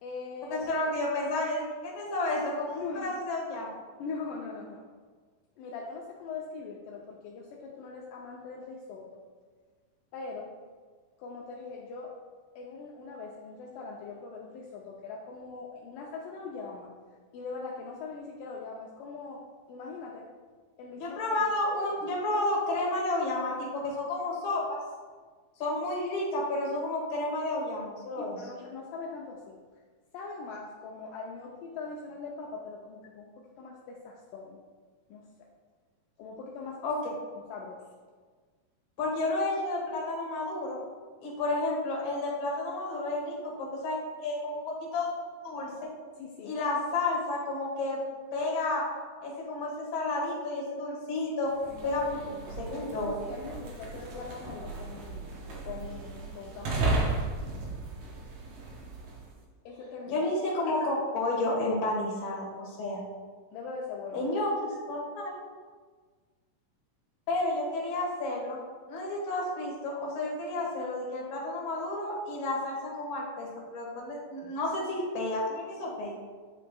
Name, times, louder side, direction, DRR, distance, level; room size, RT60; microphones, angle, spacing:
voice 1, 0.0-0.6 2.8-3.2 4.0-4.9 5.6-9.2 10.1-10.5 11.2-12.2 12.6-16.9 17.3-19.4 19.7-20.3 20.8-21.2 28.2-29.6 30.1-34.6 35.1-35.3 36.2-36.8 37.3-37.9 46.2-46.6 53.0-55.3 55.6-57.1 59.7-60.3 63.5-64.3, left 4 dB, 80° left, -2 dB, 2.0 m, -41 dB
voice 2, 0.7-3.7 21.0-24.8 25.6-28.4 36.8-37.0 39.0-40.8 41.2-44.6 44.9-45.0 45.4-45.7 46.4-48.0 48.3-48.8 49.2-51.5 51.8-53.1 60.1-63.0 64.1-65.0 65.2-65.3 67.3-68.6 68.9-76.2, left 2 dB, 50° left, -4 dB, 1.6 m, -31 dB
sound 1, 51.5-59.3, right 3 dB, 80° right, 1.4 m, -35 dB
9.4 x 5.1 x 2.3 m, 1.5 s
omnidirectional pair, 4.2 m